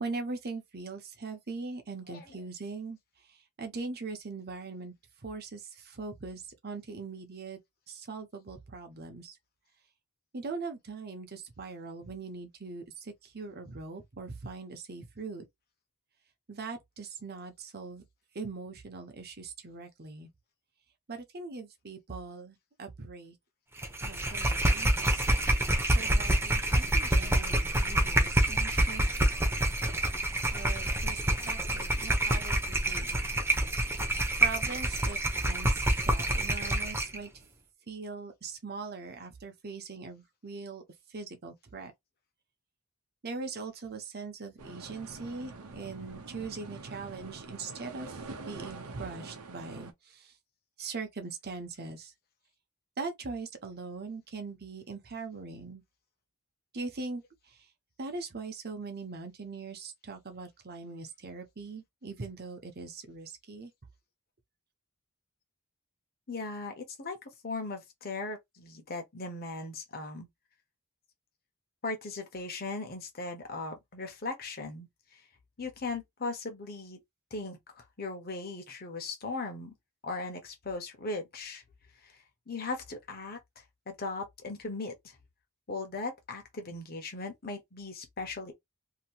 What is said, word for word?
When everything feels heavy and confusing, a dangerous environment forces focus onto immediate, solvable problems. You don't have time to spiral when you need to secure a rope or find a safe route. That does not solve emotional issues directly, but it can give people a break uh, from the danger. So, reflecting on behaviors can shift our perspective entirely today. Problems that once felt enormous might feel smaller after facing a real physical threat. There is also a sense of agency in choosing a challenge instead of being crushed by circumstances. That choice alone can be empowering. Do you think that is why so many mountaineers talk about climbing as therapy, even though it is risky? Yeah, it's like a form of therapy that demands um, participation instead of reflection. You can't possibly think your way through a storm or an exposed ridge. You have to act, adopt, and commit. Well, that active engagement might be especially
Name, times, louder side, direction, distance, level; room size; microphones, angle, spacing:
voice 1, 0.0-4.9 5.2-7.6 7.9-9.4 10.3-15.4 16.5-18.0 18.3-20.3 21.1-23.4 24.0-25.2 25.5-29.1 30.5-33.2 34.4-37.3 37.9-40.8 41.1-41.9 43.2-50.4 50.8-52.1 53.0-55.8 56.7-57.7 58.0-63.7, right 4 dB, 45° right, 0.9 m, -41 dB
sound 1, 23.8-37.2, right 1 dB, 10° right, 0.8 m, -27 dB
sound 2, 44.6-49.9, right 3 dB, 90° right, 0.7 m, -45 dB
voice 2, 66.3-67.2 67.4-70.3 71.8-74.9 75.1-75.2 75.6-77.0 77.3-79.7 80.0-81.6 82.0-82.1 82.5-83.4 83.9-85.2 85.7-88.5, left 3 dB, 45° left, 1.0 m, -38 dB
2.9 x 2.7 x 2.8 m
head